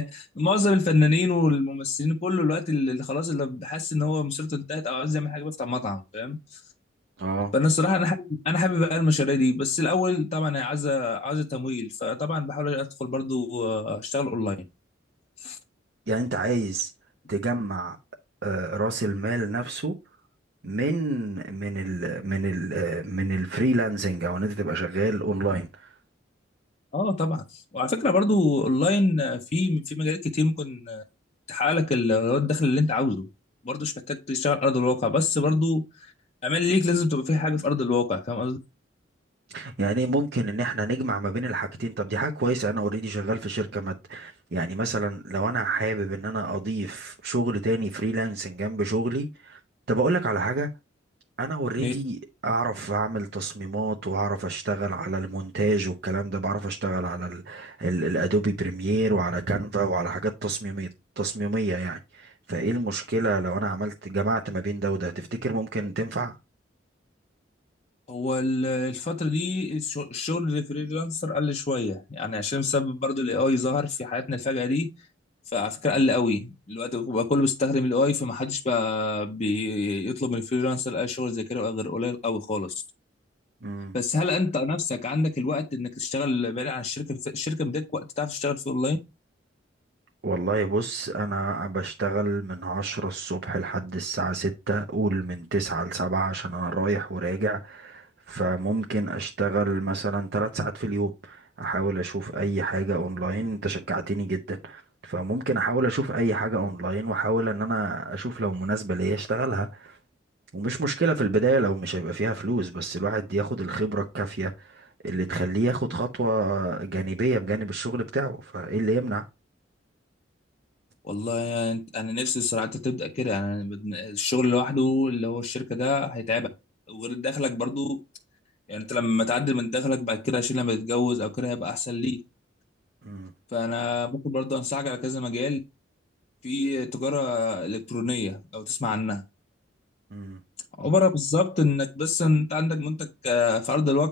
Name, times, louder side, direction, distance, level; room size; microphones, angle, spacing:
voice 1, 0.0-6.6 7.5-14.6 15.4-15.6 26.9-31.0 31.5-33.3 33.6-36.1 36.4-38.6 51.8-51.9 68.1-74.9 75.5-82.7 83.9-89.0 121.0-126.5 126.9-128.0 128.7-132.2 133.5-135.6 136.4-139.2 140.8-144.1, left 3 dB, 40° left, 0.7 m, -26 dB
voice 2, 7.2-7.5 16.1-16.9 17.3-18.0 18.4-19.9 20.6-25.9 39.5-49.6 49.9-50.7 51.4-60.9 61.2-66.4 83.6-84.0 90.2-110.0 110.5-119.2 133.0-133.3 140.1-140.4, right 2 dB, 60° right, 0.7 m, -27 dB
8.8 x 3.6 x 4.2 m
head